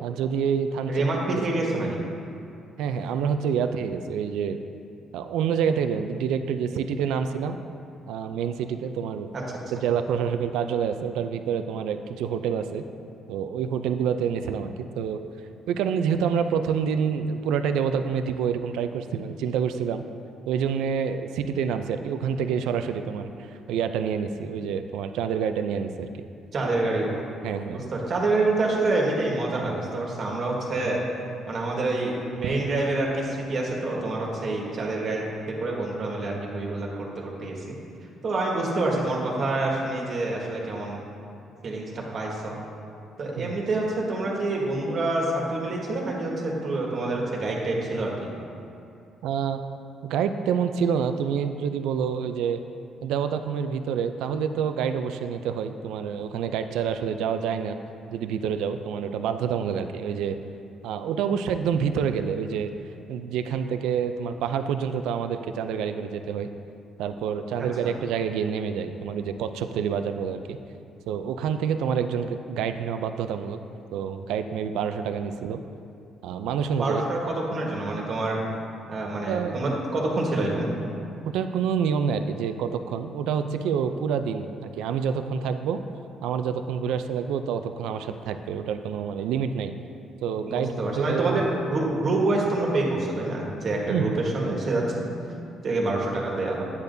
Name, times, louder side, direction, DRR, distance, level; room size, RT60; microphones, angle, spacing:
voice 1, 0.0-1.9 2.8-4.6 5.1-7.6 8.1-9.3 9.7-12.8 13.3-15.2 15.7-20.0 20.5-26.1 27.4-27.8 43.4-43.6 49.2-49.6 50.0-52.6 53.0-57.8 58.1-60.4 60.8-62.7 63.1-66.5 67.0-70.6 71.1-73.6 73.9-75.6 76.2-77.0 79.3-79.6 81.2-85.8 86.2-89.7 90.2-91.4 93.9-94.1, right 7 dB, 90° right, 8 dB, 0.3 m, -27 dB
voice 2, 0.9-2.0 9.3-9.6 26.5-27.2 27.7-31.0 31.5-35.2 35.6-37.8 38.2-41.0 41.6-42.6 43.2-48.3 67.6-67.9 76.8-78.4 78.9-80.7 90.5-95.0 95.6-96.7, right 2 dB, 45° right, -2 dB, 1.6 m, -27 dB
10.5 x 8.2 x 2.7 m, 2.6 s
cardioid pair, 120°, 0 cm